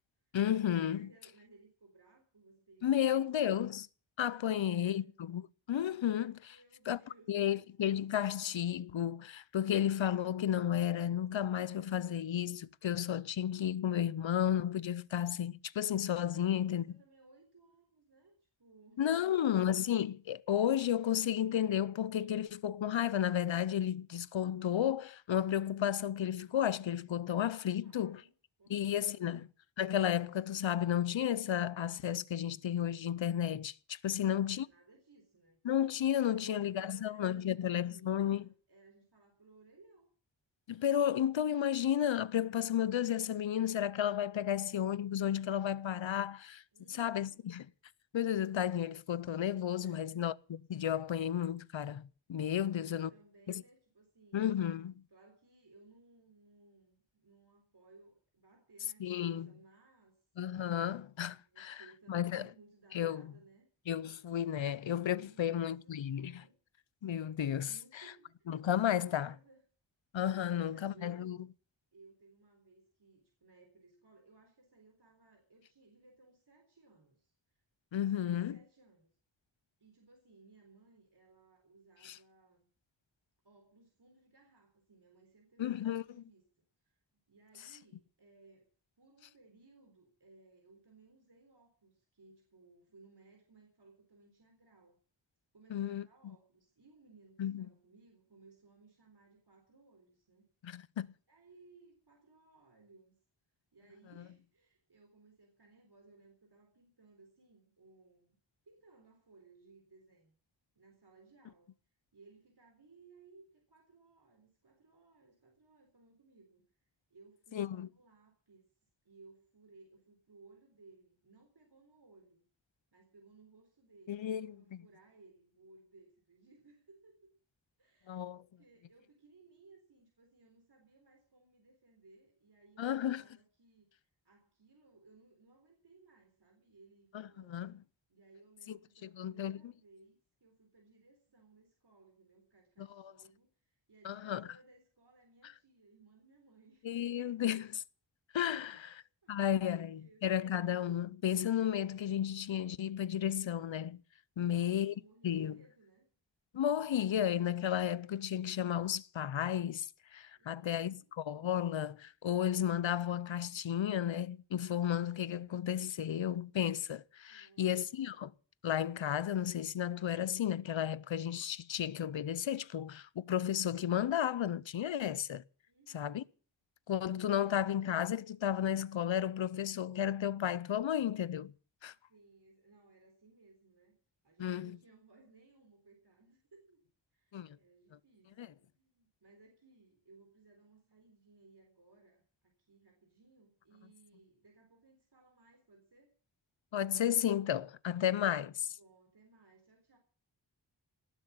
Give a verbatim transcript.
Uhum. Meu Deus, apanhei tudo. Uhum. Apanhei, fiquei de castigo, porque ele falou que não era nunca mais para eu fazer isso, porque eu só tinha que ir com meu irmão, não podia ficar assim, tipo assim, sozinha, entendeu? Você também é oito anos, né? Tipo, Não, assim, eh, hoje eu consigo entender o porquê que ele ficou com raiva. Na verdade, ele descontou uma preocupação que ele ficou, acho que ele ficou tão aflito. claro, com E assim, certeza. na, naquela época, tu sabe, não tinha esse acesso que a gente tem hoje de internet. Tipo assim, não tinha, Nada disso, né? não tinha, não tinha ligação, não tinha telefone. Era a gente falar pelo orelhão. Pero, então imagina a preocupação, meu Deus, e essa menina, será que ela vai pegar esse ônibus? Onde que ela vai parar? Sabe assim? Meu Deus, tadinho, ele ficou tão nervoso, mas nossa, nesse dia eu apanhei muito, cara. Meu Deus, eu E não. também, né, tipo assim, Uhum, claro que eu não, não, não apoio bater na criança, sim, mas aham. você Mas também é eu, muito danada, eu, né? eu fui, né? Eu preocupei muito ele. Meu Deus. Nunca, Nunca mais, nunca tá? nada. Aham, Mas nunca assim, mais. eu, eu teve uma vez que, tipo, na época da escola, eu acho que essa aí eu tava, eu tinha, devia ter uns sete anos. Seis, Uhum, sete anos. E, tipo assim, minha mãe, ela usava óculos fundo de garrafa, assim, minha mãe sempre teve problema de uhum, vista. E sim, aí, é, por um período, é, eu também usei óculos, que, tipo, fui no médico, o médico falou que eu também tinha grau. Comecei a uhum, usar óculos. E o menino que estudava uhum. comigo começou a me chamar de quatro olhos, né? Aí, quatro olhos. E aí, Aham, eu comecei a ficar nervosa. Eu lembro que eu tava pintando, assim, o... pintando a folha de desenho na sala de aula. E ele ficava, e aí, que quatro olhos, quatro olhos, quatro olhos, falando comigo. Eu fui com sim. um lápis e eu furei, eu fui pro olho dele. Não pegou no olho, mas pegou no rosto dele. E eu Meu fui Deus. furar ele, o olho dele, você acredita? Nossa, não Porque eu acredito. pequenininha, assim, tipo assim, eu não sabia mais como me defender. E aí eu lembro na Aham, hora que aquilo, eu não, não aguentei mais, sabe? Ele falando. aham. E aí eu Sim, lembro tu que foi a chegou no teu primeira limite. vez que eu fui pra direção da escola, entendeu? Ficar de Nossa. castigo. E a Aham. diretora da escola é minha tia, irmã da minha mãe. Meu Deus. Ai, ai. Era Isso. cada uma. Pensa no medo que a gente tinha de ir para direção, né? Meu Nossa, eu morria de Deus. medo, né? Morria, e naquela época eu tinha que chamar os pais até a escola, ou eles mandavam uma cartinha, né, informando o que que aconteceu. Pensa. E Nossa. assim, ó, lá em casa, não sei se na tua era assim, naquela época a gente tinha que obedecer, tipo, o professor que mandava, não tinha essa, Uhum. sabe? Quando tu não estava em casa, que tu estava na escola, era o professor que era teu pai e tua mãe, entendeu? Sim, esse- não, era assim mesmo, né? A gente não Hum, tinha voz nenhuma, coitado. tinha. Era Não tinha difícil. essa. Mas aqui, eu vou precisar dar uma saidinha aí agora, aqui rapidinho, Ah, sim. e daqui a pouco a gente se fala mais, pode ser? Pode ser sim, então. Até Tá mais. bom, até mais. Tchau, tchau.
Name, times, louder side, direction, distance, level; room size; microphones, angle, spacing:
voice 1, 0.3-1.1 2.8-3.9 4.2-5.4 5.7-6.6 6.9-7.0 7.3-16.8 19.0-28.2 28.7-29.5 29.8-34.6 35.6-38.4 40.7-46.6 46.9-47.6 48.1-50.3 50.7-53.1 53.5-53.6 54.3-55.0 59.0-59.5 60.4-61.8 62.1-62.5 62.9-63.3 63.9-66.4 67.0-67.7 68.5-69.3 70.1-71.4 77.9-78.6 82.0-82.2 85.6-86.0 95.7-96.0 97.4-97.7 100.6-101.1 117.5-117.9 124.1-124.5 128.1-128.4 132.8-133.2 137.1-137.7 138.7-139.7 142.8-143.1 144.0-144.4 146.8-147.8 148.3-149.0 149.3-154.0 154.4-154.9 155.2-155.6 156.5-168.3 168.6-175.4 175.9-176.2 176.9-181.5 181.8-181.9 184.4-184.8 187.3-187.6 188.4-188.5 196.7-198.8, left 10 dB, 80° left, 0.7 m, -33 dB
voice 2, 0.9-3.6 4.4-5.2 6.5-7.7 16.3-19.8 27.7-28.3 28.6-29.5 34.1-35.6 36.3-40.1 46.7-47.5 49.8-50.2 52.5-54.5 55.1-60.2 61.4-63.7 65.2-66.6 67.6-68.3 68.7-69.6 70.4-71.5 71.9-77.3 78.2-79.1 79.8-82.7 83.4-86.5 86.8-87.0 87.3-95.0 95.5-100.5 101.3-103.2 103.7-108.4 108.6-110.3 110.8-111.7 112.1-116.6 117.1-118.7 119.0-122.4 122.9-127.3 127.8-137.7 138.1-147.3 148.5-148.9 149.2-150.6 154.4-156.1 160.3-161.1 167.3-167.7 168.0-168.2 175.7-176.3 182.1-183.9 184.2-186.8 187.1-192.2 192.7-196.1 198.6-200.0, right 3 dB, 60° right, 4.1 m, -62 dB
19.0 x 7.7 x 8.8 m
wide cardioid pair, 80°, 45 cm